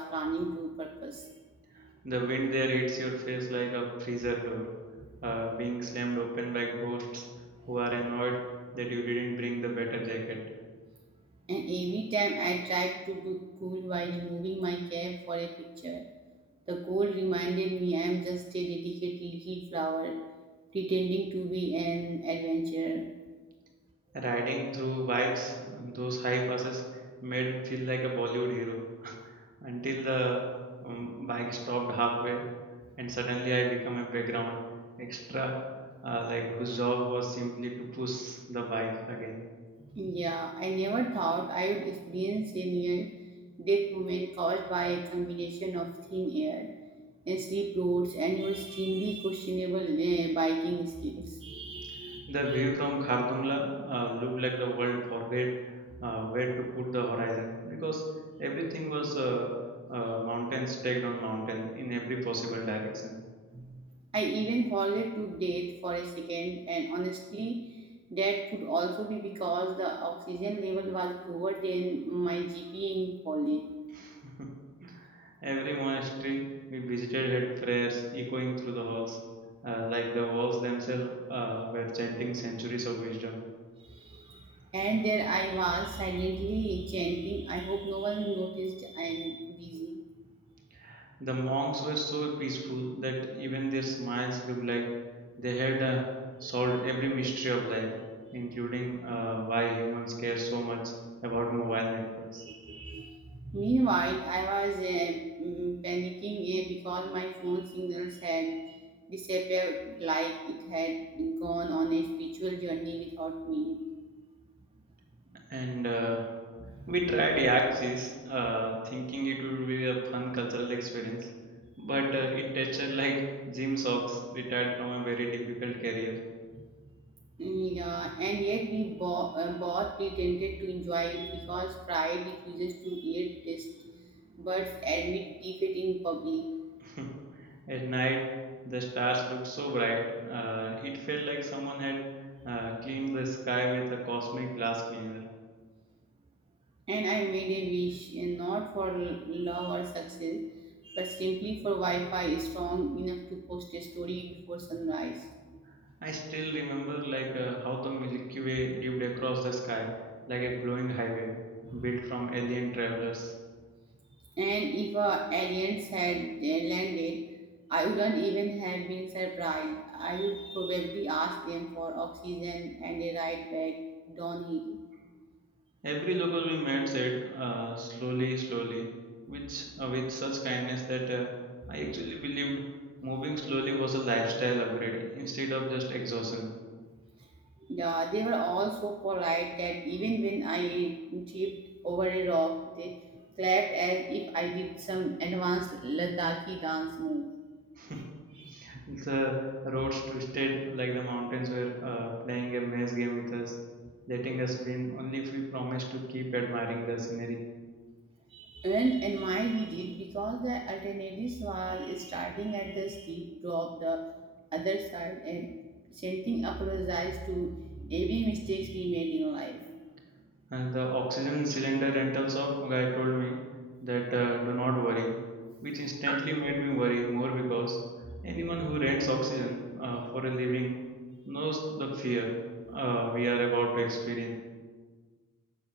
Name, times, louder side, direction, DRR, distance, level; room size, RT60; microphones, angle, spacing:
voice 1, 0.0-1.4 1.8-1.9 7.6-7.7 11.5-16.1 16.7-20.2 20.7-23.1 39.9-43.3 43.6-46.7 47.3-52.6 63.5-63.8 64.1-73.7 83.8-90.0 96.4-96.8 98.3-98.4 102.4-108.8 109.1-113.8 116.6-116.9 127.4-134.1 134.4-136.5 146.9-150.5 150.8-155.3 161.7-162.0 164.0-167.2 167.7-173.8 174.1-174.8 187.2-187.3 187.7-192.9 193.4-197.3 197.9-198.0 198.3-198.8 208.3-214.1 214.5-215.5 215.9-219.6 226.1-226.3, right 3 dB, 25° right, 5 dB, 0.3 m, -32 dB
voice 2, 2.0-4.7 5.2-7.2 7.7-8.4 8.7-10.4 24.1-29.2 29.6-30.5 30.8-32.5 33.0-34.6 35.0-35.6 36.0-39.5 52.3-58.1 58.4-63.2 74.0-74.5 74.8-76.4 76.7-79.2 79.6-83.4 90.7-95.0 95.4-96.1 96.4-97.9 98.3-100.9 101.2-102.4 115.5-116.4 116.9-121.3 121.8-126.2 136.9-137.1 137.4-138.3 138.6-142.0 142.4-145.2 156.0-159.9 160.3-161.4 161.7-163.3 175.8-178.9 179.3-181.3 181.7-182.6 183.0-186.5 197.8-198.0 198.5-203.6 204.1-207.4 220.5-223.4 223.8-225.2 225.6-227.8 228.2-230.8 231.3-232.3 232.7-234.3, right 2 dB, 40° right, 1 dB, 1.4 m, -32 dB
6.7 x 5.9 x 7.0 m, 1.4 s
head